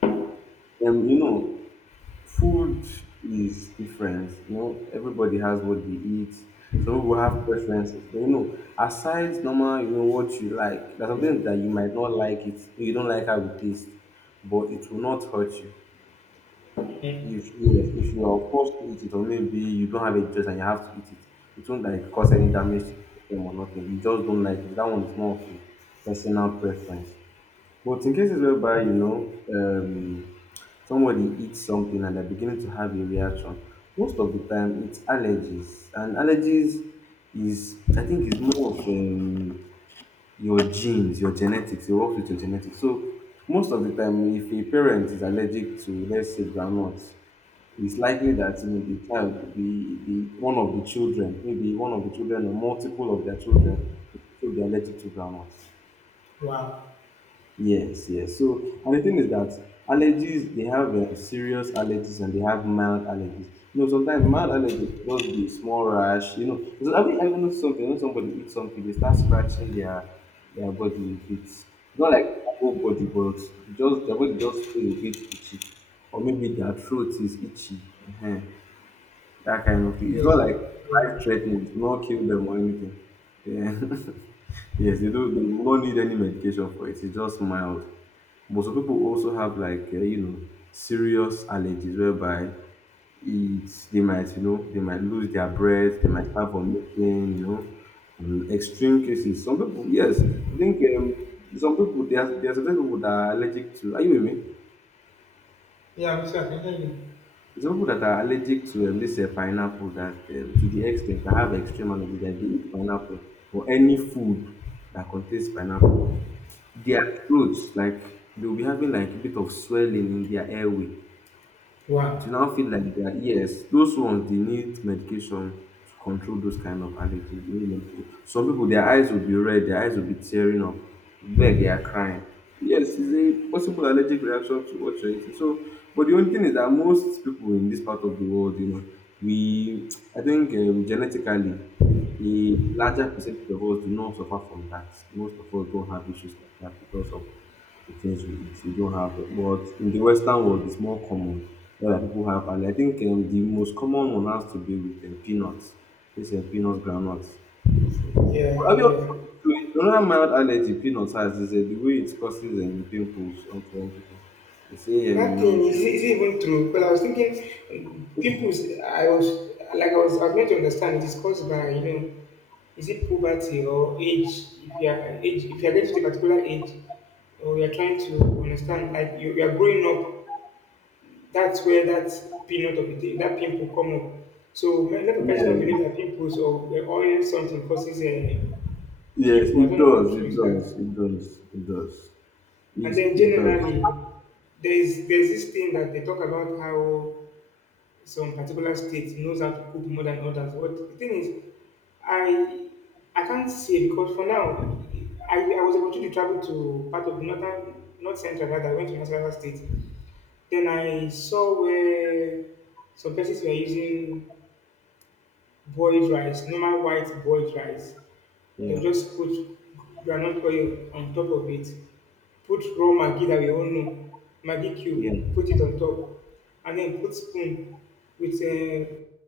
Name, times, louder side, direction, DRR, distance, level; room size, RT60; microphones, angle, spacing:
voice 1, 0.8-1.5 2.4-6.4 6.9-8.5 8.8-13.8 14.4-15.7 17.2-20.8 21.6-22.8 23.3-25.6 26.1-27.0 27.8-30.3 30.6-33.6 34.0-35.7 35.9-36.8 37.3-39.6 40.0-40.1 40.4-43.0 43.5-47.1 47.8-53.8 54.4-55.4 57.6-59.6 59.9-63.4 63.7-70.0 70.5-71.6 72.0-72.2 72.6-75.2 75.4-75.6 76.1-77.8 78.2-78.4 79.5-80.6 80.9-82.9 83.5-84.2 84.5-87.8 88.5-90.4 90.7-92.5 93.2-97.6 98.2-100.2 100.5-101.2 101.5-104.4 107.6-113.2 113.5-114.4 114.9-115.8 116.8-118.0 118.4-120.9 122.3-125.5 126.0-130.8 131.2-132.2 132.6-135.6 136.0-138.8 139.2-139.9 140.1-141.6 142.2-144.8 145.1-146.3 146.6-147.2 148.0-151.4 151.8-155.5 156.2-157.2 158.6-158.9 159.4-163.9 164.7-165.8 168.2-168.3 174.7-174.8 180.3-180.4 185.2-185.8 189.2-191.3 191.5-191.9 192.8-193.6 193.8-193.9 218.6-218.8 224.9-225.2, left 2 dB, 20° left, 9 dB, 2.7 m, -24 dB
voice 2, 16.8-17.2 22.2-22.4 37.9-38.0 53.5-53.6 56.4-56.7 64.2-64.3 69.0-69.7 79.7-79.8 80.1-80.3 80.9-81.0 84.7-84.9 100.2-100.3 106.0-106.9 110.5-110.7 115.8-116.2 121.9-122.2 131.3-131.7 141.8-142.0 142.5-142.7 157.6-159.0 165.2-172.1 172.8-176.7 177.4-180.0 181.1-184.0 184.6-188.4 189.3-190.5 192.8-193.9 194.6-197.1 198.1-200.7 201.0-201.3 202.0-202.6 203.1-209.6 210.5-212.4 213.0-214.2 215.8-217.8 218.6-219.3 220.0-221.6 222.5-223.9 224.4-226.0 226.6-227.6 228.2-229.0, left 5 dB, 75° left, 9 dB, 5.6 m, -23 dB
24.0 x 19.0 x 7.9 m, 0.76 s
cardioid pair, 95°, 12 cm